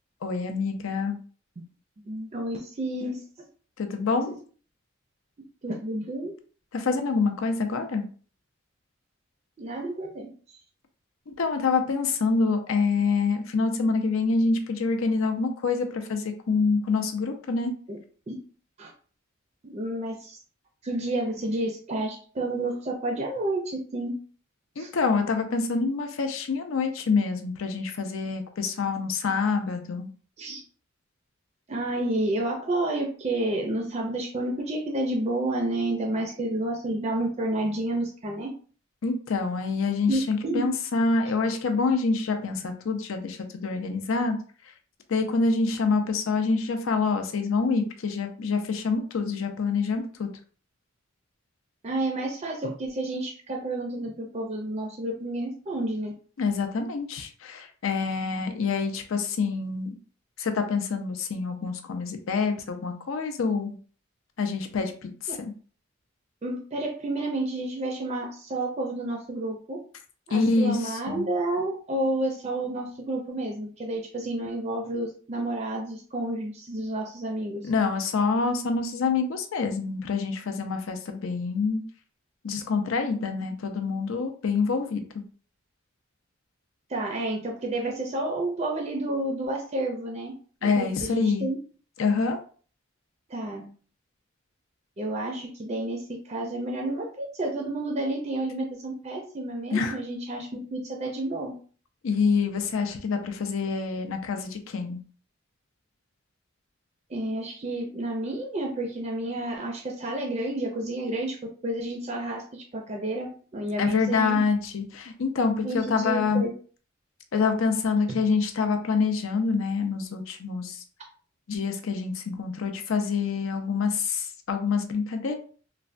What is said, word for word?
Oi, amiga. Oi, Cis, Tudo bom? tudo? Tá fazendo alguma coisa agora? Nada importante. Então, eu tava pensando, é, final de semana que vem a gente podia organizar alguma coisa pra fazer com, com o nosso grupo, né? Mas que dia você disse? Porque acho que todo grupo só pode à noite, assim. Então, eu tava pensando em uma festinha à noite mesmo, pra gente fazer com o pessoal no sábado. Ai, eu apoio, porque no sábado acho que é o único dia que dá de boa, né? Ainda mais que eles gostam de dar uma entornadinha nos canecos. Então, aí a gente tinha que pensar. Eu acho que é bom a gente já pensar tudo, já deixar tudo organizado. Daí, quando a gente chamar o pessoal, a gente já fala: Ó, vocês vão ir, porque já, já fechamos tudo, já planejamos tudo. Ah, é mais fácil, porque se a gente ficar perguntando pro povo do nosso grupo, ninguém responde, né? Exatamente. É, e aí, tipo assim, você tá pensando assim, em alguns comes e bebes, alguma coisa, ou a gente pede pizza? Hum, Pera, primeiramente, a gente vai chamar só o povo do nosso grupo, a sua Isso. amada, ou é só o nosso grupo mesmo? Porque daí, tipo assim, não envolve os namorados, os cônjuges dos nossos amigos. Não, é só, só nossos amigos mesmo, pra gente fazer uma festa bem descontraída, né? Todo mundo bem envolvido. Tá, é, então, porque daí vai ser só o povo ali do, do acervo, né? Do É, grupo que a isso gente aí. tem. Aham. Tá, eu acho que daí nesse caso é melhor numa pizza. Todo mundo dali tem uma alimentação péssima mesmo, a gente acha que uma pizza tá de boa. E você acha que dá pra fazer na casa de quem? É, acho que na minha, porque na minha, acho que a sala é grande, a cozinha é grande, qualquer coisa a gente só arrasta, tipo, a cadeira e a É mesa ali verdade. Então, e porque a eu tava, gente. eu tava pensando que a gente tava planejando, né, nos últimos dias que a gente se encontrou de fazer algumas, algumas brincadeiras.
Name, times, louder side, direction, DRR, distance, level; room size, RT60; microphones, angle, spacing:
voice 1, 0.2-1.2 3.8-4.4 6.7-8.1 11.3-17.7 24.8-30.1 39.0-44.4 45.1-50.3 56.4-59.9 60.4-63.8 64.4-65.5 70.3-71.3 77.6-81.8 82.4-85.2 90.6-91.5 92.0-92.4 99.7-100.0 102.0-105.0 113.8-116.4 117.3-120.8 121.5-125.3, left 4 dB, 85° left, 6 dB, 0.5 m, -26 dB
voice 2, 2.1-3.2 4.2-4.4 5.6-6.3 9.6-10.3 17.9-18.0 18.3-18.4 18.8-18.9 19.6-20.4 20.8-24.1 24.8-24.9 30.4-30.6 31.7-38.5 40.1-40.7 51.8-56.1 65.3-65.4 66.4-69.8 70.3-77.7 86.9-90.3 90.6-91.6 93.3-93.7 95.0-101.5 107.1-111.4 111.6-114.4 115.6-116.5 118.1-118.2, right 1 dB, 35° right, 1 dB, 0.4 m, -30 dB
3.2 x 2.1 x 2.5 m, 0.42 s
head